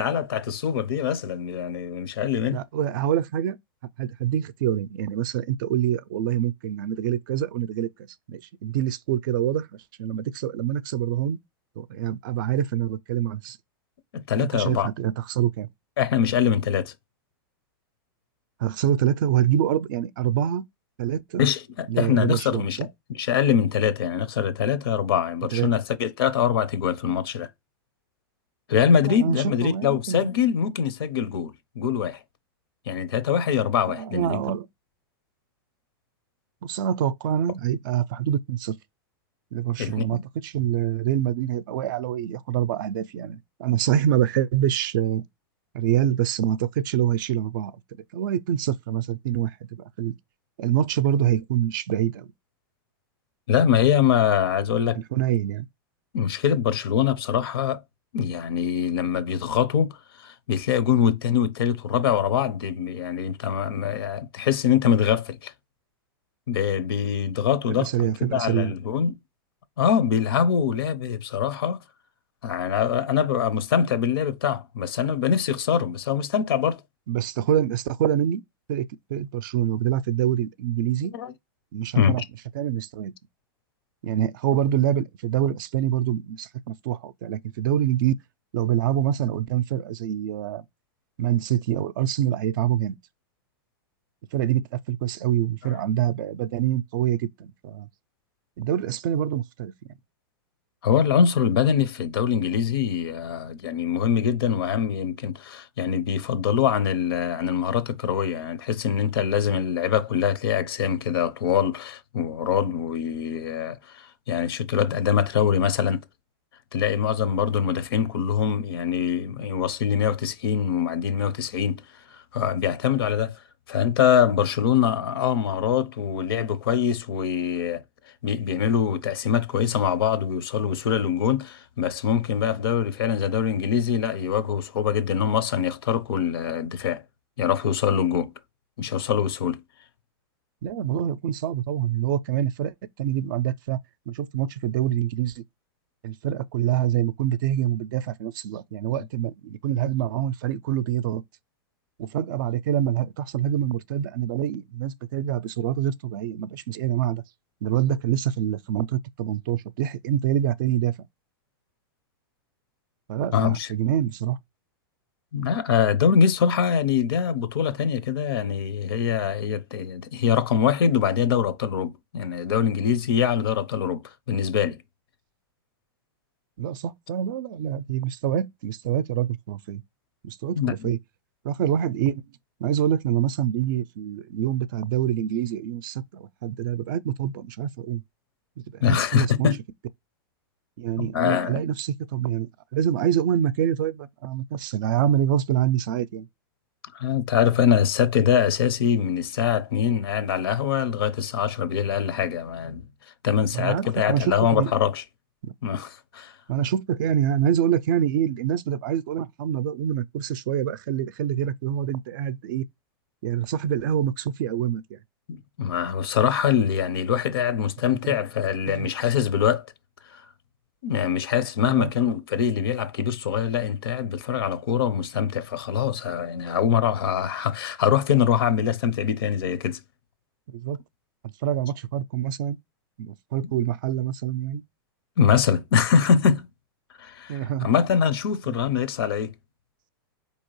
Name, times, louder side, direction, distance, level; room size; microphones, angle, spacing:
voice 1, 0.0-2.6 14.1-14.9 16.0-16.9 21.4-22.9 23.1-27.5 28.7-32.2 32.9-34.4 39.8-40.2 53.5-55.0 56.1-57.8 58.1-65.5 66.5-69.2 69.8-71.8 72.4-76.8 81.1-81.3 81.9-82.2 95.6-95.8 100.8-116.1 116.7-121.8 122.1-123.3 123.7-127.8 128.2-137.0 137.4-138.3 138.8-139.6 163.3-163.7 165.3-174.8 180.6-180.9 188.8-189.6 191.0-191.6 196.9-202.8 203.2-205.0 205.6-206.3 215.6-219.6 220.1-220.2 220.8-229.8 235.2-236.5 237.0-239.3, left 8 dB, 85° left, 0.6 m, -23 dB
voice 2, 2.5-3.6 4.0-9.7 10.0-11.4 11.8-13.6 14.4-15.7 18.6-20.6 21.0-21.4 21.9-22.9 25.5-25.7 29.0-30.3 33.9-34.7 36.6-38.8 39.5-45.2 45.7-47.7 48.1-50.1 50.6-52.3 55.0-55.7 67.7-68.7 77.1-78.4 78.7-81.1 81.7-82.2 82.6-83.1 84.0-88.1 88.5-90.6 91.2-93.0 94.3-97.9 98.6-99.7 140.6-142.7 143.0-143.8 144.1-145.4 146.0-151.2 152.0-157.2 157.6-160.9 163.1-164.4 176.6-179.8 180.2-181.0 181.4-182.2 182.6-188.0 188.7-189.5 190.8-196.3 203.5-204.7 205.4-205.5 206.5-212.6 213.2-215.0 218.0-218.1 218.7-218.9 221.6-221.9 230.5-230.8 231.4-232.6 233.0-234.6 237.3-237.7, right 10 dB, 60° right, 0.4 m, -25 dB
4.5 x 2.8 x 3.0 m
supercardioid pair, 160°, 12 cm